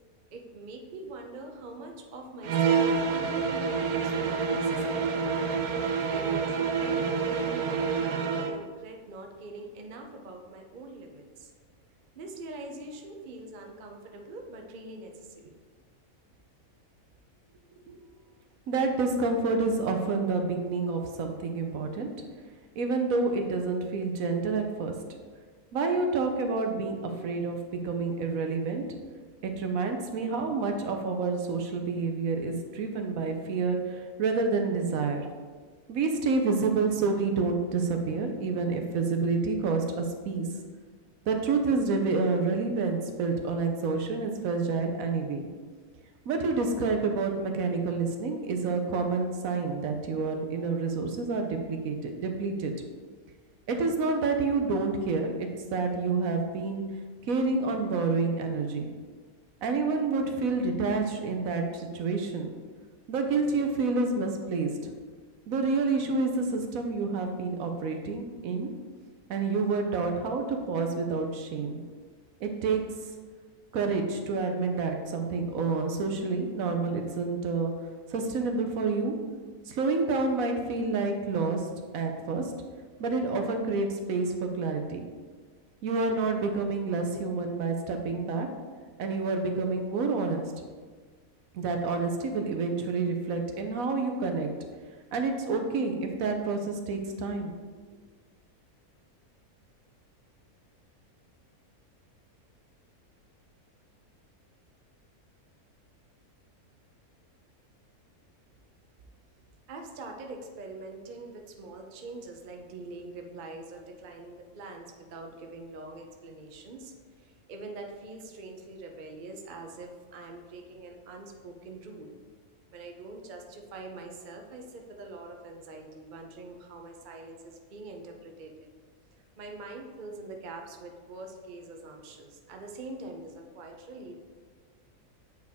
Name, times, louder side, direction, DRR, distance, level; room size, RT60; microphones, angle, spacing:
voice 1, 0.3-5.3 6.1-7.0 7.3-11.5 12.1-15.5 109.7-122.1 122.7-128.7 129.4-134.2, right 2 dB, 45° right, 3 dB, 0.6 m, -44 dB
sound 1, 2.4-8.6, right 5 dB, 90° right, 1.2 m, -27 dB
voice 2, 18.7-22.1 22.8-24.9 25.7-28.8 29.4-35.2 35.9-40.5 41.3-45.5 46.3-52.7 53.7-56.8 57.2-58.9 59.6-62.6 63.1-64.9 65.5-68.7 69.3-71.8 72.4-72.8 73.7-77.7 78.1-79.1 79.7-81.7 81.9-82.5 83.0-85.0 85.8-88.5 89.0-90.5 91.5-94.5 95.1-97.6, right 4 dB, 70° right, 5 dB, 1.1 m, -28 dB
8.0 x 4.6 x 3.5 m, 1.5 s
omnidirectional pair, 1.6 m